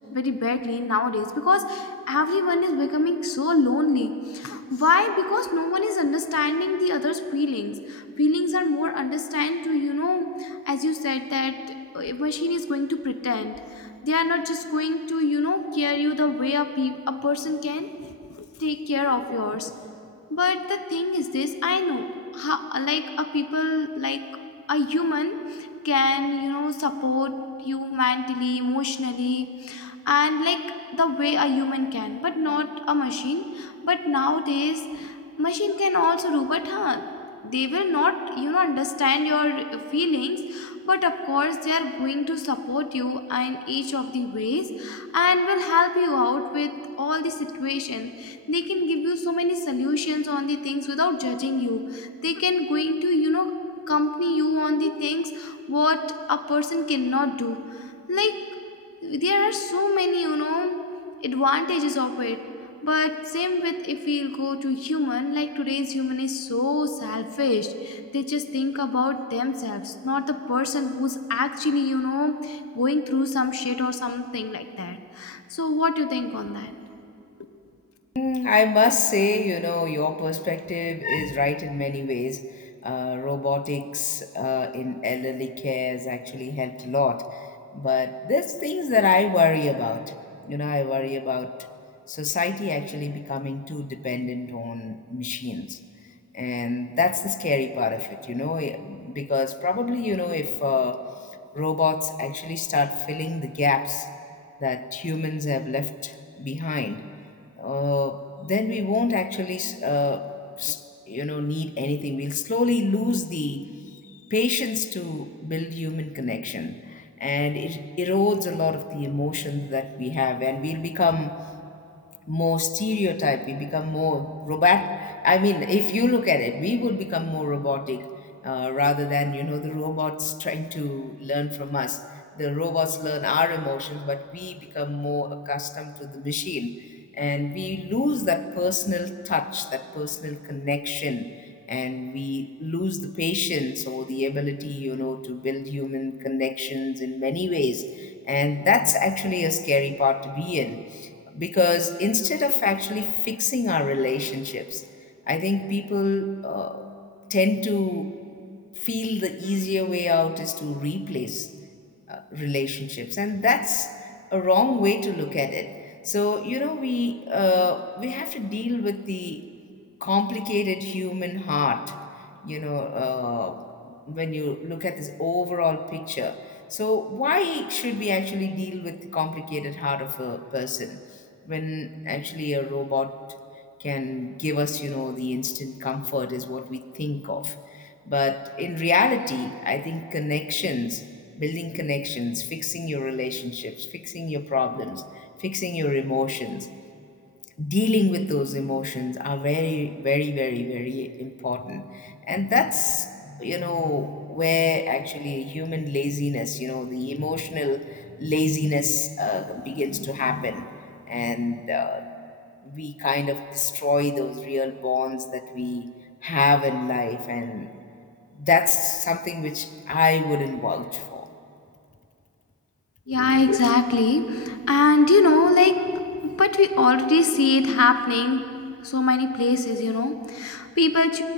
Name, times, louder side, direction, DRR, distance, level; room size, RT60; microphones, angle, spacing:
voice 1, 0.1-11.6 11.9-19.7 20.3-22.1 22.3-24.2 24.7-27.3 27.6-30.6 30.9-37.0 37.4-46.7 47.0-53.5 53.9-56.0 56.3-58.4 59.0-60.8 61.2-62.4 62.8-76.7 223.1-228.4 228.8-231.2, left 3 dB, 90° left, 10 dB, 1.1 m, -24 dB
voice 2, 78.1-87.5 87.7-90.0 90.5-91.5 92.1-95.8 96.3-101.0 101.5-104.1 104.6-107.0 107.6-110.3 110.6-110.8 111.1-113.7 114.1-121.3 122.3-128.1 128.4-132.0 132.3-136.8 137.1-141.3 141.7-154.8 155.3-156.9 157.3-158.1 158.8-161.5 162.1-169.4 170.0-171.9 172.4-176.4 176.7-181.0 181.5-183.2 183.8-191.0 191.4-196.7 197.6-212.1 212.6-215.9 216.2-217.7 218.4-221.3, left 4 dB, 35° left, 12 dB, 0.7 m, -26 dB
22.5 x 17.0 x 9.7 m, 2.6 s
head